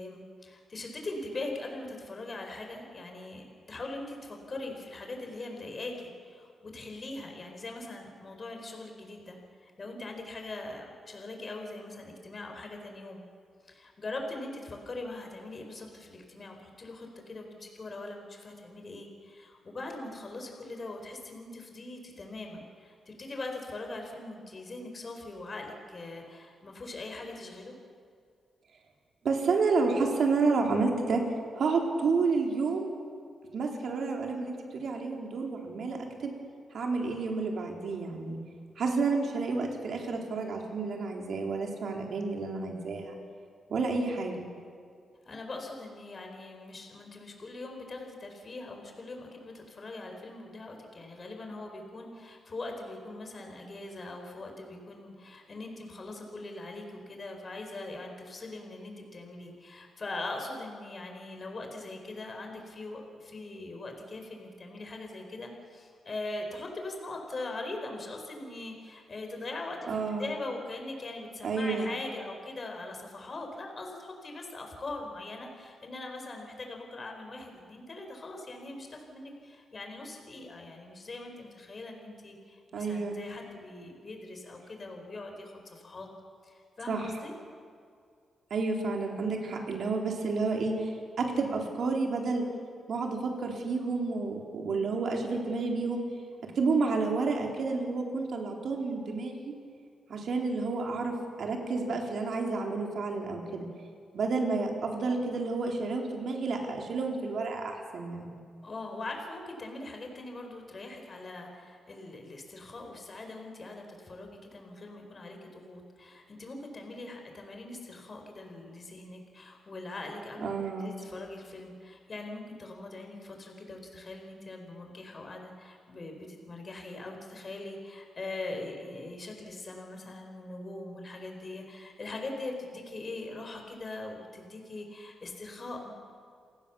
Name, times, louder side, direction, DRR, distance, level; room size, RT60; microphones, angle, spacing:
voice 1, 0.0-13.2 13.6-27.7 45.2-86.1 86.4-87.4 108.6-135.9, left 2 dB, 35° left, 3 dB, 4.6 m, -41 dB
voice 2, 29.2-31.2 31.6-32.9 33.5-36.3 36.7-38.4 38.8-43.2 43.7-44.4 69.9-70.3 71.4-71.9 82.7-83.2 86.9-87.1 88.5-92.5 92.9-96.0 96.4-99.5 100.1-101.1 101.4-103.7 104.1-108.4 120.4-120.9, right 4 dB, 60° right, 1 dB, 4.0 m, -30 dB
28.5 x 18.5 x 7.2 m, 2.2 s
cardioid pair, 115°, 0 cm